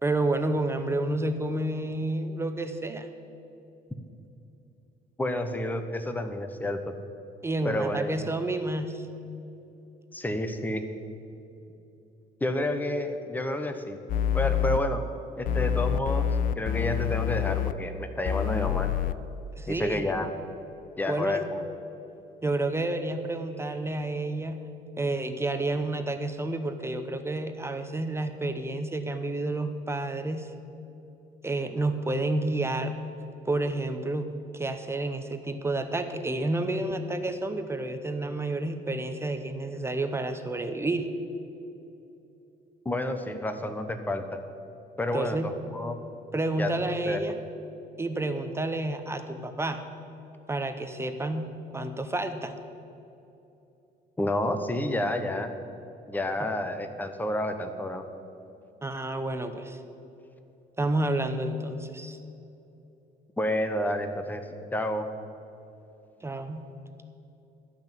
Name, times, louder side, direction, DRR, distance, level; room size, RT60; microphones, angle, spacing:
voice 1, 0.0-3.1 7.4-9.1 19.6-20.1 21.1-21.4 22.4-24.6 25.0-30.5 31.4-33.0 33.4-34.3 34.5-41.1 45.1-45.5 46.3-47.4 48.0-49.8 50.5-51.4 51.7-52.5 58.8-59.8 60.8-62.2 66.2-66.6, right 2 dB, 15° right, 7 dB, 0.8 m, -30 dB
voice 2, 5.2-6.9 7.6-8.2 10.1-10.8 12.4-14.0 14.3-15.0 15.4-16.2 16.5-18.9 19.7-20.3 21.0-21.7 42.8-44.4 45.0-46.0 46.6-46.7 47.1-47.2 54.2-55.5 56.1-58.0 63.4-64.4 64.7-65.1, left 1 dB, 10° left, 7 dB, 0.9 m, -29 dB
sound 1, 14.1-14.8 15.5-17.7 18.3-19.1, left 10 dB, 55° left, 0.4 m, -26 dB
13.0 x 6.0 x 9.0 m, 2.8 s
cardioid pair, 110°, 17 cm